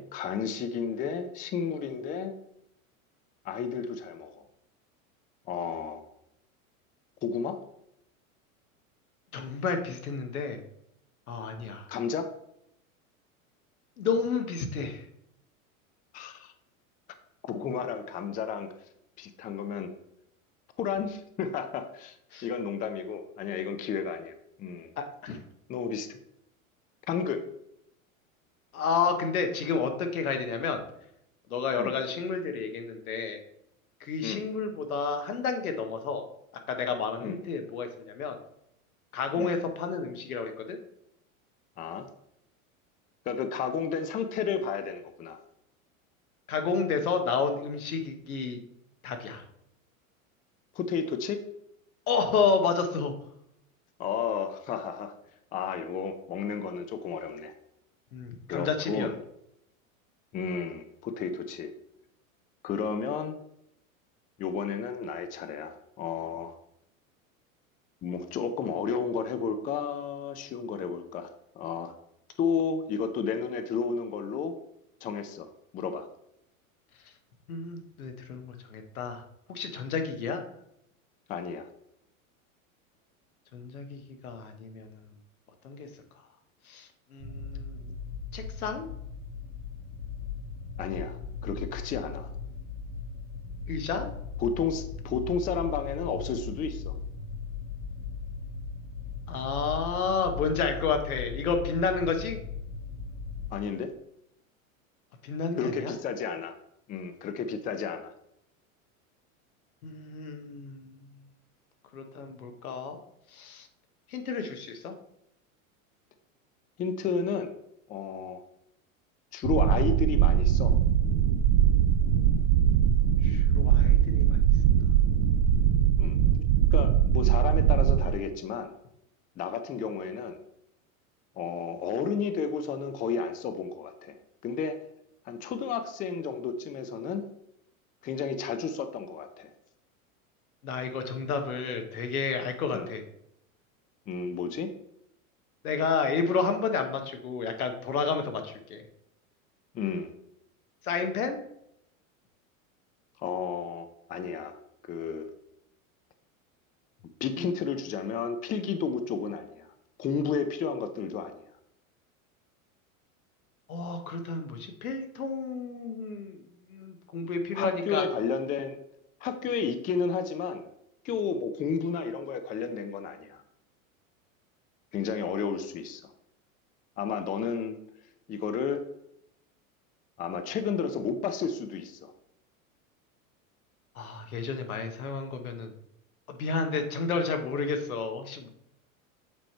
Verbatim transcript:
간식인데 식물인데 아이들도 잘 먹어. 어, 고구마? 정말 비슷했는데, 아, 아니야. 감자? 너무 비슷해. 고구마랑 감자랑 비슷한 거면 토란? 이건 농담이고 아니야 이건 기회가 아니야. 음, 아, 너무 비슷해. 당근. 아, 근데 지금 어떻게 가야 되냐면, 너가 여러 음, 가지 식물들을 얘기했는데, 그 음, 식물보다 한 단계 넘어서, 아까 내가 말한 음, 힌트에 뭐가 있었냐면, 음. 가공해서 파는 음식이라고 했거든? 아, 그러니까 그 가공된 상태를 봐야 되는 거구나. 가공돼서 나온 음식이 답이야. 포테이토 칩? 어, 맞았어. 어, 아, 이거 먹는 거는 조금 어렵네. 음, 감자칩이야. 그렇고, 음, 포테이토 칩. 그러면 요번에는 나의 차례야. 어, 뭐 조금 어려운 걸 해볼까? 쉬운 걸 해볼까? 어, 또 이것도 내 눈에 들어오는 걸로 정했어. 물어봐. 음, 눈에 들어오는 걸 정했다. 혹시 전자기기야? 아니야. 전자기기가 아니면 어떤 게 있을까? 음, 책상? 아니야. 그렇게 크지 않아. 의자? 보통, 보통 사람 방에는 없을 수도 있어. 아, 뭔지 알 것 같아. 이거 빛나는 거지? 아닌데? 아, 빛나는 게 그렇게 아니야? 비싸지 않아. 음, 그렇게 비싸지 않아. 음, 그렇다면 뭘까? 힌트를 줄 수 있어? 힌트는, 어, 주로 아이들이 많이 써. 주로 아이들이 많이 쓴다. 음, 그러니까 뭐 사람에 따라서 다르겠지만, 나 같은 경우에는, 어, 어른이 되고서는 거의 안 써본 것 같아. 근데 한 초등학생 정도쯤에서는 굉장히 자주 썼던 것 같아. 나 이거 정답을 되게 알 것 같아. 음, 음, 뭐지? 내가 일부러 한 번에 안 맞추고 약간 돌아가면서 맞출게. 음, 사인펜? 어, 아니야. 그, 빅힌트를 주자면 필기도구 쪽은 아니야. 공부에 필요한 것들도 아니야. 어, 그렇다면 뭐지? 필통 공부에 학교에 필요하니까. 관련된, 학교에 있기는 하지만 학교 뭐 공부나 이런 거에 관련된 건 아니야. 굉장히 어려울 수 있어. 아마 너는 이거를 아마 최근 들어서 못 봤을 수도 있어. 아, 예전에 많이 사용한 거면은, 어, 미안한데 정답을 잘 모르겠어. 혹시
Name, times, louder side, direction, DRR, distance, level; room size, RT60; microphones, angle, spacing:
voice 1, 0.0-2.3 3.4-4.4 5.5-6.0 7.2-7.6 11.9-12.3 16.1-16.5 17.4-18.7 19.2-19.9 20.8-22.2 22.4-24.9 25.7-26.2 27.1-27.4 31.8-31.9 34.2-34.4 37.2-37.4 39.4-39.5 41.8-42.1 43.3-45.4 50.8-51.4 54.0-55.1 55.5-57.5 58.5-59.2 60.3-61.7 62.6-63.4 64.4-66.5 68.0-71.9 72.4-74.6 75.0-75.5 75.7-76.1 81.3-81.7 90.8-92.3 94.4-97.0 103.5-103.9 105.6-106.6 106.9-108.1 116.8-117.5 117.9-118.4 119.3-120.8 126.0-126.2 126.7-128.7 129.4-130.4 131.4-134.2 134.4-134.8 135.3-137.2 138.0-139.5 142.7-142.9 144.1-144.7 149.7-150.1 153.2-154.6 154.8-155.3 157.2-159.7 160.0-161.4 167.2-168.8 169.2-170.7 171.0-173.4 174.9-176.0 177.0-177.8 178.3-178.8 180.2-182.1, left 6 dB, 20° left, 10 dB, 0.4 m, -32 dB
voice 2, 9.3-10.6 11.3-11.9 14.0-15.0 22.3-22.5 25.0-25.4 28.7-30.8 31.5-33.4 34.0-36.2 36.7-38.4 39.1-40.8 46.5-48.6 49.0-49.4 52.1-53.1 58.1-59.1 77.5-79.2 79.5-80.4 83.5-85.1 85.6-85.9 86.7-87.9 88.3-88.9 93.7-94.1 99.3-102.4 105.2-105.9 109.8-111.0 111.9-113.0 113.3-113.7 114.1-114.9 123.2-124.4 140.6-143.0 145.6-148.8 150.8-151.4 157.4-157.5 163.7-168.0 183.9-185.7 186.3-188.5, left 5 dB, 90° left, 6 dB, 1.1 m, -31 dB
sound 1, 87.2-103.6, left 5 dB, 70° left, 1.3 m, -38 dB
sound 2, 119.4-128.1, right 9 dB, 60° right, 0.6 m, -22 dB
7.9 x 2.9 x 4.4 m, 0.77 s
hypercardioid pair, 110°, 42 cm